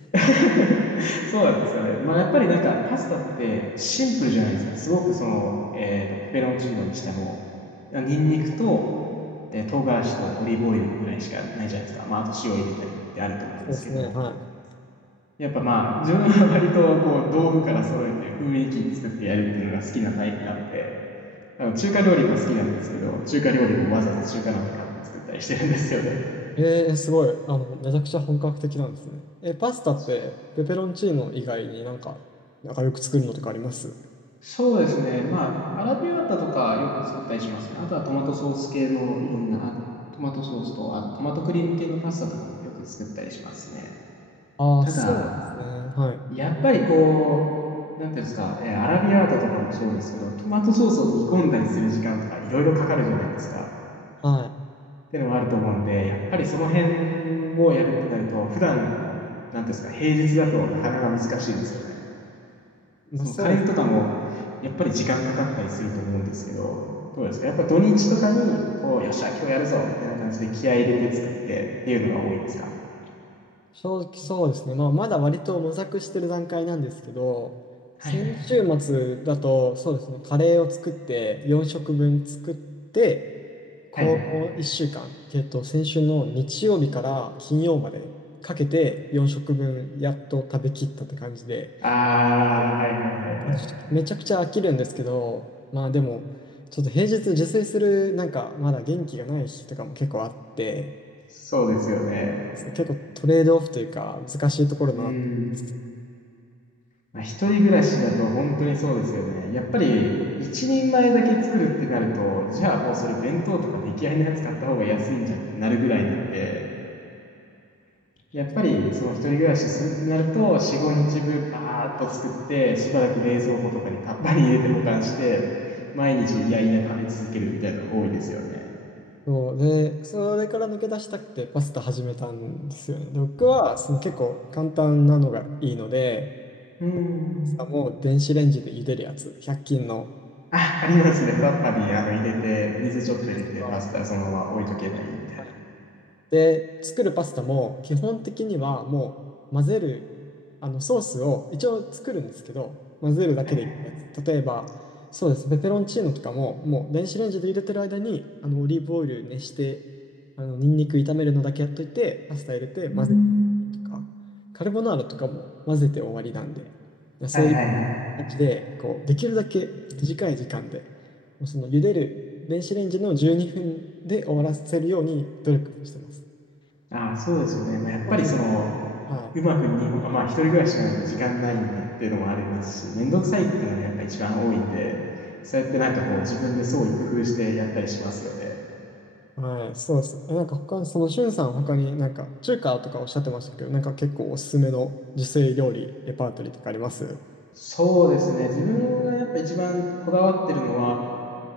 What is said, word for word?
そうなんですよね。まあ、やっぱりなんかパスタってシンプルじゃないですか。すごくその、えっと、ペペロンチーノにしても、ニンニクと、えー唐辛子とオリーブオイルぐらいしかないじゃないですか。まあ、あと塩入れたりってあると思うんそうですね。ですけど、はい。やっぱまあ、自分は割とこう、道具から揃えて雰囲気作ってやるっていうのが好きなタイプなので、あの中華料理も好きなんですけど、中華料理もわざわざ中華鍋買って作ったりしてるんですよね。えー、すごい。あの、めちゃくちゃ本格的なんですね。え、パスタってペペロンチーノ以外になんか、なんかよく作るのとかあります？そうですね。まあ、アラビアータとかよく作ったりしますね。あとはトマトソース系のいろんな、あトマトソースと、あとトマトクリーム系のパスタとかもよく作ったりしますね。ああー、たそうなんですね。だ、はい。やっぱりこう、なんていうんですか、えーアラビアータとかもそうですけど、トマトソースを煮込んだりする時間とかいろいろかかるじゃないですか。はい。っていうのもあると思うんで、やっぱりその辺をやるってなると、普段、なんていうんですか、平日だとなかなか難しいですよね。まあ、そのカレーそうですね。とかも、やっぱり時間かかったりすると思うんですけど、どうですかやっぱ土日とかに、こう、よっしゃ、今日やるぞみたいな感じで気合い入れて作ってっていうのが多いですか？正直そうですね。まあ、まだ割と模索してる段階なんですけど、はいはいはい。先週末だと、そうですね、カレーを作って、よん食分作って、はいはいはい。このいっしゅうかん、えっと、先週の日曜日から金曜までかけてよん食分やっと食べきったって感じで、あー、はいはいはいはい。めちゃくちゃ飽きるんですけど、まあでも、ちょっと平日自炊するなんかまだ元気がない日とかも結構あって、そうですよね。結構トレードオフというか難しいところうだなと思います。ん。まあ、一人暮らしだと本当にそうですよね。やっぱり一人前だけ作るってなると、じゃあもうそれ弁当とか出来合いのやつ買った方が安いんじゃんってなるぐらいなんで、やっぱりその一人暮らしするってなると、よん、ごにちぶんバーッと作って、しばらく冷蔵庫とかにタッパーに入れて保管して、毎日いやいや食べ続けるみたいなのが多いですよね。そうで、それから抜け出したくてパスタ始めたんですよね。で僕はその結構簡単なのがいいので、うーパスタん。もう電子レンジで茹でるやつ、ひゃっ均の。あ、ありますね。タッパーにあの入れて、水ちょっと入れて、パスタそのまま置いとけばいいみたいな。で、作るパスタも基本的にはもう混ぜる、あのソースを一応作るんですけど、混ぜるだけでいいやつ。例えば、そうです、ペペロンチーノとかももう電子レンジで入れてる間にあのオリーブオイル熱して、あのニンニク炒めるのだけやっといて、パスタ入れてうー混ぜるとん。か、カルボナーラとかも混ぜて終わりなんで、はいはいそういうはい。感じで、こう、できるだけ短い時間で、もうその茹でる電子レンジのじゅうにふんで終わらせるように努力してます。ああ、そうですよね。まあ、やっぱりその、はうまくに、まあ一人暮らしなので時間ないんでっていうのもありますし、めんどくさいっていうのがやっぱ一番多いんで、そうやってなんかこう自分で創意工夫してやったりしますよね。い。はい、そうです。えなんか他に、そのしゅんさん他になんか中華とかおっしゃってましたけど、なんか結構おすすめの自炊料理レパートリーとかあります？そうですね。自分がやっぱ一番こだわってるのは、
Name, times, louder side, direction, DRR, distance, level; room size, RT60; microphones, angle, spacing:
voice 1, 0.1-7.3 7.9-8.8 9.5-14.1 15.4-21.0 21.6-24.9 25.1-26.2 34.4-37.0 37.3-39.7 40.2-42.7 43.0-43.9 44.9-45.3 46.3-47.4 48.0-53.7 55.1-59.2 59.5-61.9 63.2-64.1 64.6-72.7 78.0-78.3 84.0-84.1 91.8-93.6 101.4-102.4 104.9-105.5 107.1-116.6 118.3-125.4 125.9-128.6 136.8-137.6 140.5-145.4 162.9-163.5 167.3-167.9 176.9-178.7 179.3-185.0 185.5-188.5 197.6-200.9, left 1 dB, 35° left, 0 dB, 3.4 m, -23 dB
voice 2, 13.7-14.4 26.6-32.2 32.6-34.0 44.6-45.3 45.5-46.2 54.2-54.5 63.1-63.6 73.8-77.5 78.1-82.6 82.9-83.2 84.0-88.1 88.4-91.7 93.5-95.4 95.7-96.3 96.7-100.9 102.7-105.1 118.7-118.8 129.3-136.3 137.6-140.1 143.6-143.9 146.3-149.2 149.5-150.0 150.6-154.7 155.1-159.8 160.4-163.1 163.9-164.1 164.5-166.7 167.2-167.6 168.2-170.8 171.4-172.1 172.4-176.1 178.2-178.3 179.1-179.3 189.4-197.2, left 1 dB, 20° left, 11 dB, 0.8 m, -24 dB
24.5 x 24.0 x 8.5 m, 2.7 s
head